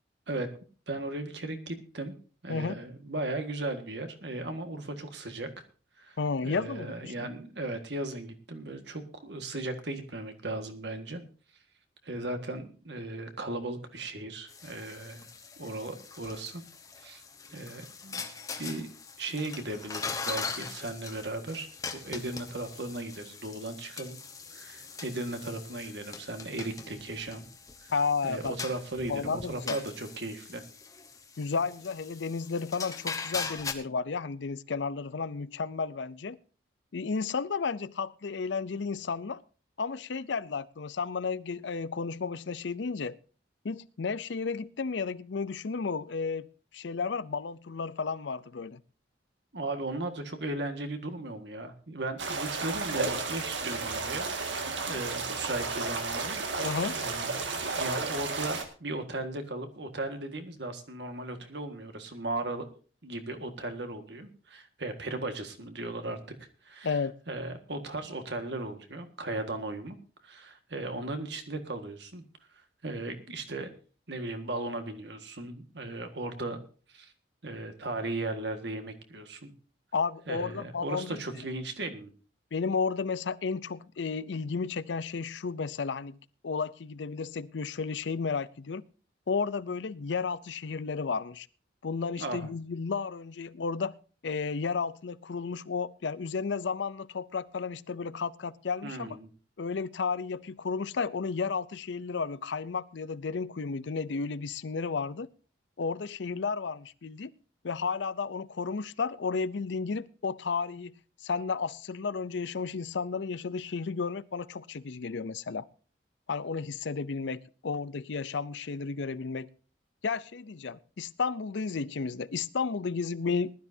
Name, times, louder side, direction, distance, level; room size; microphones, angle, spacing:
voice 1, 0.9-2.1 2.4-5.5 6.0-6.2 6.4-11.2 12.0-15.3 15.6-16.6 17.0-17.2 17.5-18.2 18.6-18.9 19.2-24.2 24.5-27.5 27.8-27.9 28.2-30.6 49.5-56.4 56.9-62.6 63.0-66.2 66.6-67.0 67.3-70.0 70.2-72.2 72.8-73.7 74.1-76.6 76.9-77.1 77.4-79.5 80.3-82.1 92.2-92.5 98.8-99.3, right 2 dB, 65° right, 1.7 m, -37 dB
voice 2, 6.2-7.3 27.9-28.5 29.1-29.8 31.4-36.4 36.9-39.4 39.8-43.2 43.6-46.5 46.7-48.8 56.6-57.0 66.8-67.1 79.9-81.2 82.5-86.2 86.4-88.8 89.3-91.5 91.8-93.9 94.2-99.1 99.6-105.3 105.8-107.3 107.6-111.0 111.2-115.6 116.3-119.5 120.0-123.5, left 5 dB, 75° left, 0.5 m, -32 dB
sound 1, 14.5-33.7, left 4 dB, 20° left, 1.1 m, -41 dB
Brook with village atmosphere, 52.2-58.6, right 4 dB, 90° right, 1.9 m, -33 dB
20.0 x 12.0 x 2.7 m
head